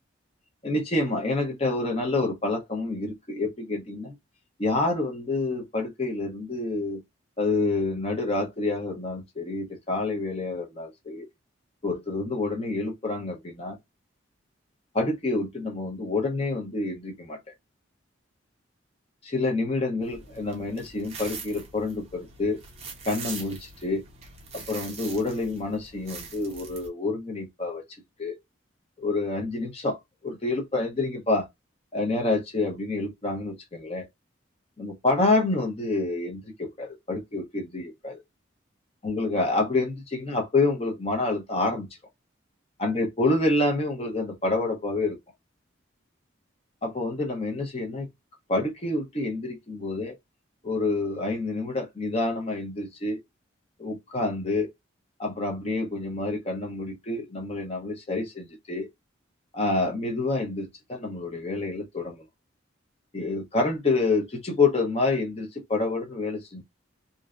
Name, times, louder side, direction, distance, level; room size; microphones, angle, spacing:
voice 1, 0.6-4.2 4.6-7.0 7.4-11.3 11.8-13.8 14.9-17.4 19.2-22.6 23.0-24.0 24.5-27.8 28.2-28.3 29.0-30.0 30.2-31.5 31.9-34.1 34.8-38.2 39.0-41.9 42.8-45.2 46.8-48.1 48.5-50.1 50.6-53.2 53.8-54.7 55.2-58.9 59.5-62.2 63.1-66.6, left 2 dB, 30° left, 0.6 m, -28 dB
sound 1, 20.0-26.9, right 4 dB, 30° right, 0.6 m, -42 dB
2.6 x 2.0 x 2.3 m
head